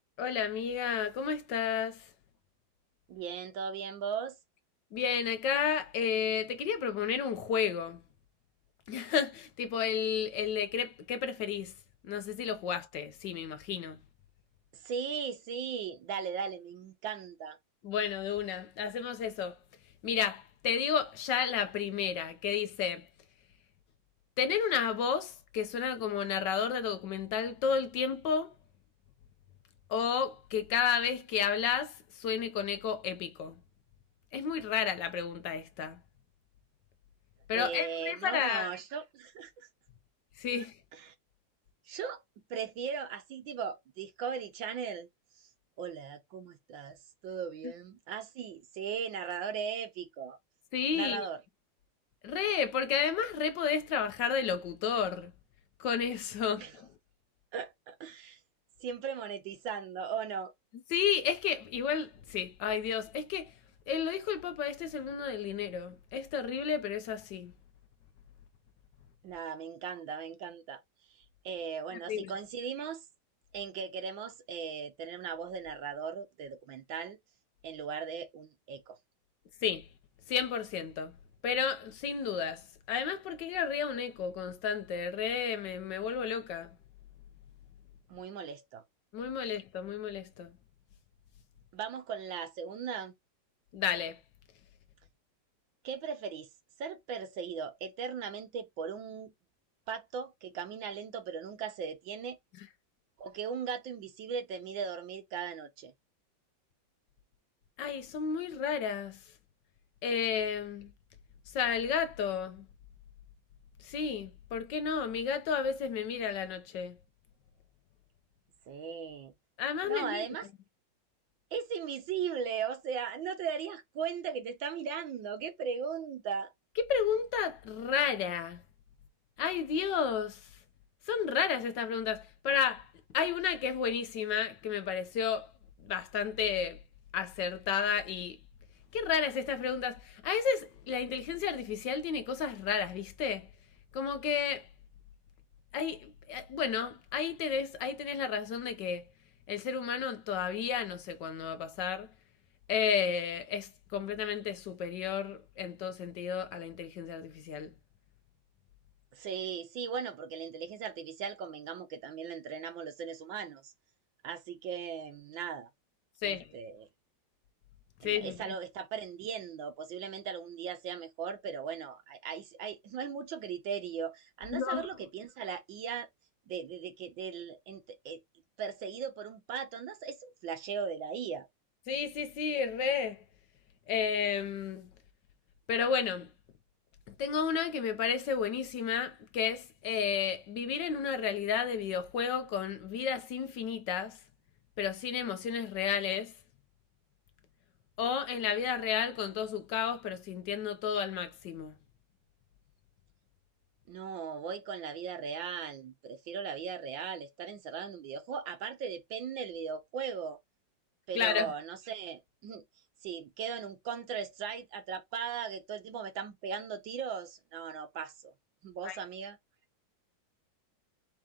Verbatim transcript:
Hola amiga, ¿cómo estás? Bien, ¿todo bien vos? Bien, acá eh, te quería proponer un juego, tipo el, el de qué, qué preferís. No sé si lo jugaste, sí, me imagino. Sí, sí, dale, dale, me encanta. Bueno, de una, hacemos eso. Mira, te digo ya la primera, que dice, tener una voz que suena como narrador de documental todo el tiempo o que cada vez que hablas suene con eco épico. Es muy rara la pregunta esta, pero es Eh, re no, para... yo, Sí. yo prefiero así tipo Discovery Channel. Hola, ¿cómo estás? ¿Todo bien? Así, sí, narrador épico. Sí, Narrador. re, porque además re podés trabajar de locutor con eso. Siempre monetizando, ¿o no? Sí, es que igual, sí, ay Dios, es que eh, lo dijo el Papa, este es el mundo del dinero. Es terrible, pero es así. Nada, me encanta, me encanta. Eh, bueno, si Terrible. coincidimos en que queremos eh, tener una voz de narrador de documental en lugar de un eco. Sí, cien por ciento. Pero sin dudas. Además, porque querría un eco constante, re, me, me vuelvo loca. Muy molesto. Muy molesto, muy molesto. Vamos con la segunda. Dale. ¿Qué preferís? ¿Ser perseguido eternamente por un pato que camina lento pero nunca se detiene? ¿O que un gato invisible te mire dormir cada noche? Ay, son muy raras. Eh, o sea, el gato. Sí, ¿por qué no? Mi gato a veces me mira a la noche. Sí. Además me No, mira. además es invisible, o sea, no te darías cuenta que te está mirando. ¡Qué pregunta! ¡Qué pregunta rara! ¡Ay, Dios! Son raras estas preguntas. Para, hay una que es buenísima, que me pareció bastante acertada y... Qué raras estas preguntas. A veces la inteligencia artificial tiene cosas raras, ¿viste? Como que... Hay, bueno, ahí tenés, ahí tenés la razón de que el ser humano todavía, no sé cuándo va a pasar, eh, es completamente superior en todo sentido a la inteligencia artificial. Sí, sí, bueno, porque la inteligencia artificial convengamos que también la entrenamos los seres humanos. Así que nada, Sí, este, sí, sí, es algo sí. que está aprendiendo. Posiblemente algún día sea mejor, pero bueno, hay, hay- hay- no hay mucho criterio. Andás a ver lo No. que piensa la I A de, de- de que del ent- eh, perseguido por un pato. Andás, es un flasheo de la I A. Sí, sí, sí, re. Em, pero bueno, tengo una que me parece buenísima, que es eh, vivir en una realidad de videojuego con vidas infinitas, pero sin emociones reales, o en la vida real con todo su caos, pero sintiendo todo al máximo. No, voy con la vida real. Prefiero la vida real. Estar encerrado en un videojuego. Aparte depende del videojuego. Claro. Pero no sé, si quedo en un Counter-Strike atrapada, que todo el tiempo me están pegando tiros, no, no, paso. ¿Vos, amiga?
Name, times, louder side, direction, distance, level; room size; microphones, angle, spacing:
voice 1, 0.2-2.1 4.9-8.0 8.9-11.7 12.0-14.0 17.8-19.6 20.0-23.1 24.4-28.5 29.9-33.6 34.3-36.0 37.5-38.7 40.4-40.7 50.7-51.3 52.2-55.3 55.8-56.9 60.9-63.5 63.9-67.5 71.9-72.3 79.6-79.9 80.3-81.1 81.4-86.7 89.1-90.6 93.7-94.2 102.6-102.7 107.8-109.2 110.0-110.9 111.5-112.7 113.8-117.0 119.6-120.2 126.9-128.6 129.4-130.5 131.1-132.9 133.1-135.5 135.8-136.8 137.1-138.4 138.9-143.5 143.9-144.7 145.7-149.1 149.5-152.1 152.7-157.8 166.2-166.5 168.0-168.6 174.5-174.9 181.9-183.2 183.9-184.9 185.7-186.3 187.1-194.2 194.8-196.3 198.0-201.8 211.1-211.5 218.8-219.0, left 7 dB, 70° left, 1.4 m, -32 dB
voice 2, 3.1-4.4 14.7-17.6 37.5-39.7 40.6-40.7 40.9-41.1 41.9-42.2 42.5-45.1 45.8-47.0 47.2-50.4 50.9-51.4 56.6-56.7 57.5-58.4 58.8-60.5 69.2-70.8 71.4-73.0 73.5-77.2 77.6-79.0 88.1-88.8 91.7-93.1 95.8-96.5 96.8-99.3 99.9-102.4 103.2-105.9 118.7-119.3 119.8-120.5 121.5-126.5 159.1-163.7 164.2-165.7 166.2-166.9 168.0-176.1 176.5-178.2 178.6-181.5 203.9-210.4 211.1-212.6 213.0-218.3 218.6-219.4, right 7 dB, 80° right, 1.7 m, -38 dB
4.6 x 2.9 x 3.7 m
omnidirectional pair, 2.1 m